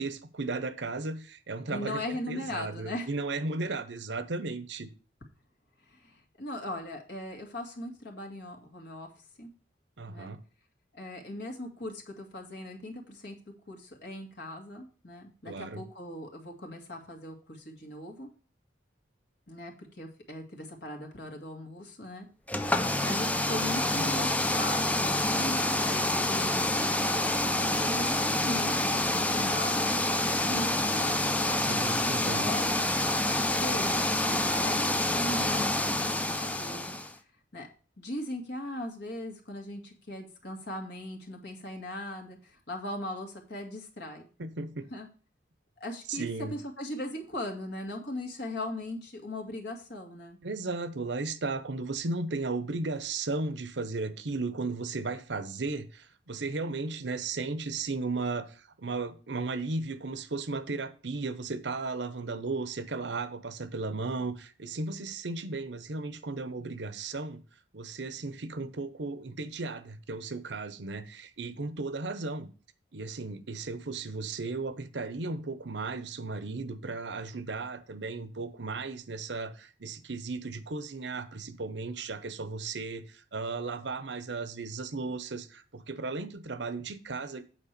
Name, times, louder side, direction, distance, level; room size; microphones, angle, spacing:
voice 1, 0.0-4.9 10.0-10.4 15.5-15.8 24.0-24.1 31.6-32.5 44.4-44.9 46.1-46.5 50.4-67.4 67.7-72.5 72.9-87.4, right 3 dB, 65° right, 0.8 m, -35 dB
voice 2, 1.7-3.1 5.8-9.1 9.4-9.5 10.1-10.3 10.9-13.4 13.7-18.3 19.5-22.3 22.7-24.3 24.5-27.1 27.6-31.6 32.3-32.7 33.5-37.3 37.5-37.7 38.0-44.3 44.9-45.1 45.8-50.4, left 1 dB, 60° left, 2.0 m, -39 dB
sound 1, 22.5-37.1, left 1 dB, 10° left, 0.5 m, -27 dB
8.5 x 4.6 x 6.7 m
head